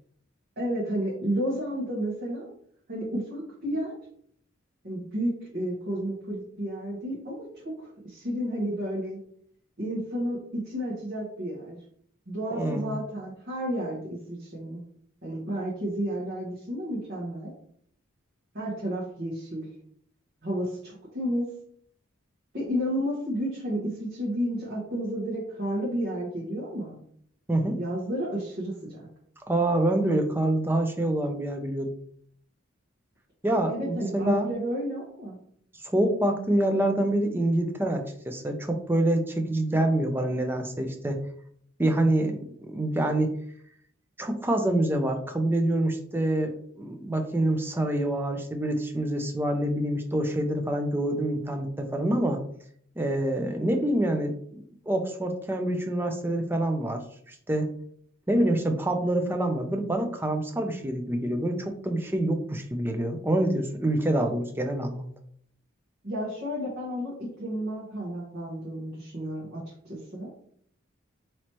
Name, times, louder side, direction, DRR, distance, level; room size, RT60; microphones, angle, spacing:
voice 1, 0.6-2.5 2.9-4.0 4.8-9.2 9.8-11.8 12.3-14.8 15.2-17.5 18.5-19.7 20.4-21.5 22.5-27.0 27.8-29.1 33.7-35.4 66.0-70.3, equal, 55° right, -7 dB, 1.3 m, -31 dB
voice 2, 12.5-12.9 27.5-27.8 29.5-31.9 33.4-34.5 35.8-41.2 41.8-43.3 44.2-52.4 53.0-57.7 58.3-65.1, right 1 dB, 10° right, 4 dB, 0.4 m, -26 dB
4.4 x 3.1 x 3.0 m, 0.64 s
head